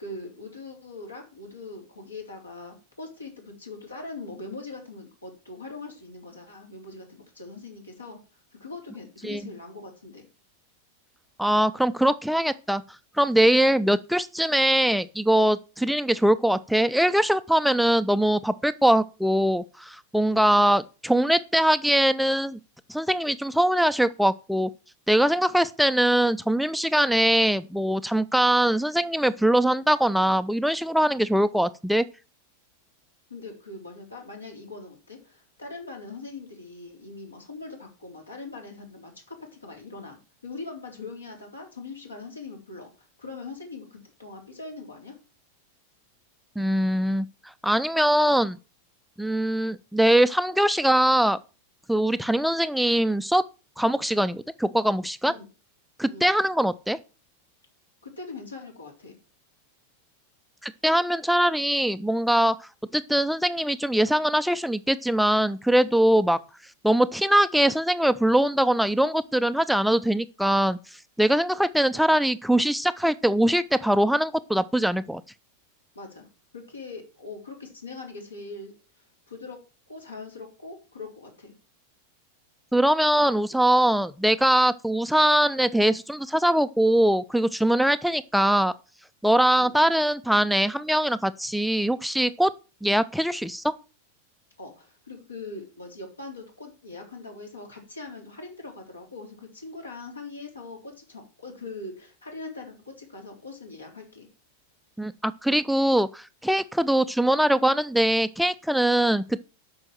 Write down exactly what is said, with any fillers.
그 우드랑 우드 거기에다가 포스트잇 붙이고 또 다른 뭐 메모지 같은 것도 활용할 수 있는 거잖아. 메모지 같은 거 붙여서 선생님께서 그것도 그게 그치. 제일 나은 것 같은데. 아, 그럼 그렇게 해야겠다. 그럼 내일 몇 교시쯤에 이거 드리는 게 좋을 것 같아? 일 교시부터 하면은 너무 바쁠 것 같고, 뭔가 종례 때 하기에는 선생님이 좀 서운해 하실 것 같고, 내가 생각했을 때는 점심시간에 뭐 잠깐 선생님을 불러서 한다거나 뭐 이런 식으로 하는 게 좋을 것 같은데? 근데 그 만약 만약 이거는 어때? 다른 반은 선생님들이 이미 뭐 선물도 받고 뭐 다른 반에서는 막 축하 파티가 막 일어나. 우리 반만 조용히 하다가 점심시간에 선생님을 불러. 그러면 선생님은 그때 동안 삐져 있는 거 아니야? 음, 아니면, 음, 내일 삼 교시가 그 우리 담임선생님 수업 과목 시간이거든? 교과 과목 시간? 응, 그때 응. 하는 건 어때? 그때도 괜찮을 것 같아. 그때 하면 차라리 뭔가 어쨌든 선생님이 좀 예상은 하실 수는 있겠지만 그래도 막 너무 티나게 선생님을 불러온다거나 이런 것들은 하지 않아도 되니까 내가 생각할 때는 차라리 교시 시작할 때 오실 때 바로 하는 것도 나쁘지 않을 것 같아. 맞아. 그렇게 어 그렇게 진행하는 게 제일 부드럽고 자연스럽고 그럴 것 같아. 그러면 우선 내가 그 우산에 대해서 좀 더 찾아보고 그리고 주문을 할 테니까 너랑 다른 반에 한 명이랑 같이 혹시 꽃 예약해 줄 수 있어? 어 그리고 그 뭐지 옆반도 꽃 예약한다고 해서 같이 하면 또 할인 들어가더라고. 그래서 그 친구랑 상의해서 꽃집 정그 할인한다는 그 꽃집 가서 꽃은 예약할게. 음, 아, 그리고 케이크도 주문하려고 하는데 케이크는 그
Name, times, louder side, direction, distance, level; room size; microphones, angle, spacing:
voice 1, 0.0-8.2 8.6-10.3 20.3-20.6 33.3-45.2 55.3-55.5 56.0-56.3 58.0-59.2 76.0-76.3 76.5-78.7 79.3-79.6 79.9-81.5 89.5-89.7 94.6-104.3, left 3 dB, 75° left, 3.6 m, -41 dB
voice 2, 11.4-12.8 13.2-22.6 22.9-24.7 25.1-32.0 46.6-47.3 47.6-48.6 49.2-51.4 51.9-53.4 53.8-55.3 56.0-57.0 60.6-62.5 62.9-66.4 66.8-70.8 71.2-75.2 82.7-88.7 89.2-92.5 92.8-93.7 105.0-109.4, right 1 dB, ahead, 0.5 m, -22 dB
8.9 x 6.3 x 7.6 m
figure-of-eight pair, 90°, 0 cm